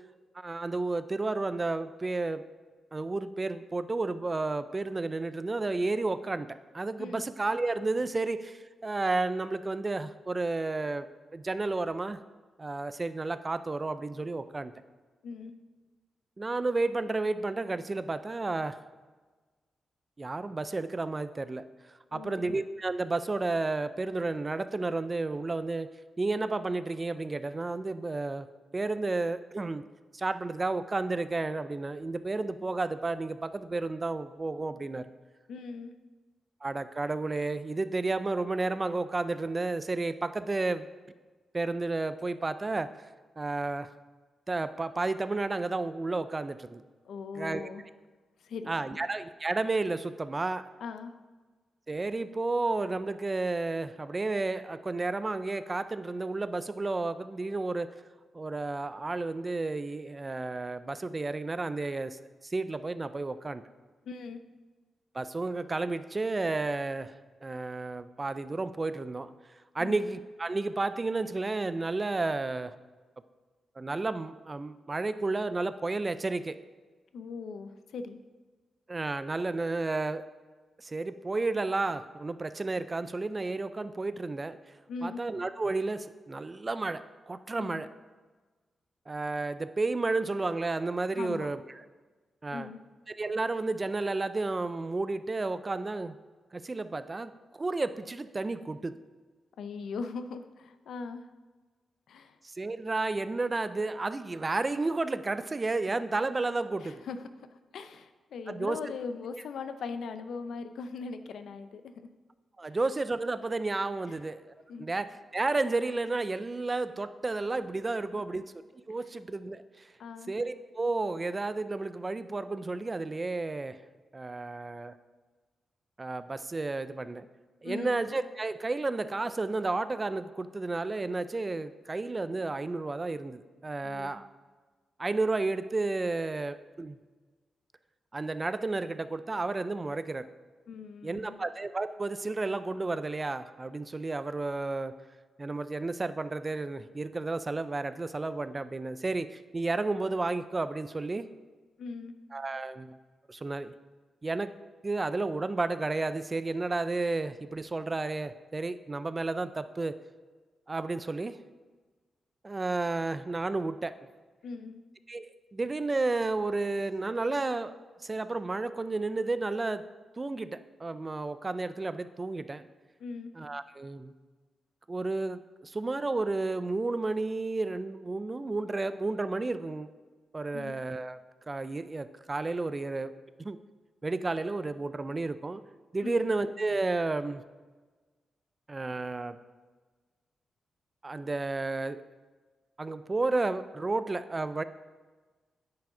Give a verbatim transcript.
அ அந்த ஊ திருவாரூர் அந்த பே அந்த ஊர் பேர் போட்டு ஒரு ப பேருந்து அங்க நின்னுட்டுருந்தது. அத ஏறி உக்காந்துட்டேன். அதுக்கு ம். பஸ் காலியா இருந்தது. சரி அ நம்மளுக்கு வந்து ஒரு ஜன்னல் ஓரமா, அ சரி நல்லா காத்து வரும் அப்படின்னு சொல்லி உக்காந்துட்டேன். ம். நானும் வெயிட் பண்றேன், வெயிட் பண்றேன். கடைசில பார்த்தா யாரும் பஸ் எடுக்கிற மாரி தெர்ல. அப்புறம் ஓ! திடீர்னு அந்த பஸ்ஸோட பேருந்தோட நடத்துனர் வந்து உள்ள வந்து, "நீங்க என்னப்பா பண்ணிட்டுருக்கீங்க?" அப்படின்னு கேட்டாரு. நான் வந்து ப பேருந்து ஸ்டார்ட் பண்றதுக்காக உட்காந்துருக்கேன் அப்படின்னேன். "இந்த பேருந்து போகாதுப்பா. நீங்க பக்கத்து பேருந்து தான் போகும்" அப்படின்னாரு. ம். அட கடவுளே! இது தெரியாம ரொம்ப நேரமா அங்க உட்காந்துட்டு இருந்தேன். சரி பக்கத்து பேருந்துல போய் பார்த்தா, ஆ த ப பாதி தமிழ்நாடு அங்க தான் உள்ள உட்காந்துட்டு இருந்தது. ஓ! க சரி, ஆ சரி. எடம் எடமே இல்ல சுத்தமா. ஆ. சரி இப்போ நம்மளுக்கு அப்படியே கொஞ்ச நேரமா அங்கேயே காத்துட்டு இருந்தேன். உள்ள பஸ்ஸுக்குள்ள உக்காந்து திடீர்னு ஒரு ஒரு ஆள் வந்து இ அ பஸ் விட்டு இறங்கினாரு. அந்த ஸ் சீட்ல போய் நான் போய் உட்காந்துட்டேன். ம். பஸ்ஸும் இங்க கிளம்பிடுச்சு. அ பாதி தூரம் போயிட்டுருந்தோம். அன்னைக்கு ம். அன்னைக்கு பார்த்தீங்கன்னு வச்சுக்கங்களேன், நல்ல அப் நல்ல அம் மழைக்குள்ள நல்ல புயல் எச்சரிக்கை. ஓ! சரி. அ நல்ல ந சரி போயிடலாம். ஒண்ணும் பிரச்சனை இருக்காதுன்னு சொல்லி நான் ஏறி உட்காந்து போயிட்டுருந்தேன். பார்த்தா ம். நடு வழியில ஸ் நல்ல மழை, கொட்ற மழை. அ இந்த பேய் மழைன்னு சொல்லுவாங்கல்ல, அந்த மாதிரி ஒரு ஆமா. அ ம். சரி எல்லாரும் வந்து ஜன்னல் எல்லாத்தையும் மூடிட்டு உட்காந்தா, கடைசில பார்த்தா கூரைய பிச்சுட்டு தண்ணி கொட்டுது. ஐயோ! ஆ. சேர்றா என்னடா இது? அது வேற எங்கேயும் கொட்டல. கடைசியா என் என் தல மேல தான் கொட்டுது. அது எவ்வளோ ஒரு ஜோசியர் மோசமான பயண அனுபவமா இருக்கும்னு நெனைக்கிறேன் நான் இது. ஜோசியர் சொன்னது அப்பதான் ஞாபகம் வந்தது. நே நேரம் சரியில்லன்னா எல்லாம் தொட்டதெல்லாம் இப்படிதான் இருக்கும் அப்படின்னு சொல்லி யோசிச்சுட்டு இருந்தேன். ஆ. சரி போ ஏதாவது நம்மளுக்கு வழி பொறக்கும்ன்னு சொல்லி அதிலயே அ அ பஸ்ஸு இது பண்ணேன். ம். என்னாச்சு கை கையில அந்த காசு வந்து அந்த ஆட்டோக்காரனுக்கு குடுத்ததுனால என்னாச்சு, கையில வந்து ரூ. ஐநூறு தான் இருந்தது. அ ஓ! ரூ. ஐநூறு எடுத்து அந்த நடத்துனர்கிட்ட குடுத்தா, அவர் வந்து மொறைக்கிறாரு. ம். "என்னப்பா இது வரும்போது சில்லற எல்லாம் கொண்டு வரது இல்லையா?" அப்படின்னு சொல்லி அவரு என்ன மொறச்சு "என்ன சார் பண்றது? இருக்கிறதெல்லாம் செலவு வேற இடத்துல செலவு பண்ணிட்டேன்" அப்படின்னேன். "சரி நீ இறங்கும்போது வாங்கிக்கோ" அப்படின்னு சொல்லி ம். அ சொன்னாரு. எனக்கு அதுல உடன்பாடு கிடையாது. சரி என்னடா இது இப்படி சொல்றாரே! சரி நம்ம மேல தான் தப்பு அப்படின்னு சொல்லி, அ நானும் வுட்டேன். ம். திடீ திடீர்னு ஒரு நான் நல்லா சரி அப்புறம் மழை கொஞ்சம் நின்னுது. நல்லா தூங்கிட்டேன். ஆமா உட்காந்த இடத்துல அப்படியே தூங்கிட்டேன். ஆ ம். ஒரு சுமாரா ஒரு மூணு மணி ரெண்டு மூணு மூன்றரை மூன்றரை மணி இருக்கும். ஒரு ம். கா எ எ காலையில ஒரு எ வெடிக்காலையில ஒரு மூன்றரை மணி இருக்கும். திடீர்னு ம். வந்து அ அந்த அங்க போற ரோட்ல அ வ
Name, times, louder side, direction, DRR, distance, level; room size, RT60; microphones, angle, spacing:
voice 1, 0.3-2.4 2.9-12.2 12.6-14.7 16.4-18.8 20.2-21.7 22.1-25.9 26.2-28.5 28.7-29.8 30.1-35.0 36.6-40.9 41.5-42.9 43.4-43.9 44.5-46.8 47.4-47.7 48.7-50.6 51.9-57.9 58.3-63.6 65.1-67.1 67.4-69.3 69.7-72.7 73.8-76.6 78.9-80.2 80.8-84.7 85.0-87.9 89.1-91.6 92.4-92.7 93.1-96.2 96.5-99.0 102.4-107.0 108.5-108.8 112.6-114.4 114.8-118.6 118.9-119.9 120.3-123.8 124.1-124.9 126.0-127.3 127.6-134.3 135.0-137.0 138.1-140.3 141.0-144.9 145.4-151.3 152.3-153.0 153.3-153.7 154.2-154.5 154.8-160.0 160.7-161.4 162.4-163.9 165.1-167.8 168.0-169.8 170.2-172.7 173.4-174.1 174.9-179.9 180.3-181.2 181.5-183.1 183.4-183.6 184.0-185.6 185.9-187.4 188.7-189.4 191.0-192.0 192.8-194.6, right 3 dB, 25° right, 13 dB, 0.3 m, -32 dB
voice 2, 15.2-15.5 22.1-22.5 35.5-35.9 47.0-47.8 48.4-48.7 50.8-51.1 64.0-64.4 69.8-70.0 77.1-78.2 84.9-85.2 87.6-87.8 91.1-91.5 92.5-92.8 99.6-101.3 102.1-102.4 106.8-107.5 107.7-112.1 112.7-112.8 114.7-114.9 120.0-120.3 127.6-128.0 133.8-134.2 140.7-141.4 151.8-152.1 164.4-164.8 173.0-173.3 180.5-180.7 186.0-186.3, left 4 dB, 85° left, 10 dB, 0.5 m, -40 dB
9.3 x 4.8 x 4.9 m, 1.3 s
wide cardioid pair, 115°, 0 cm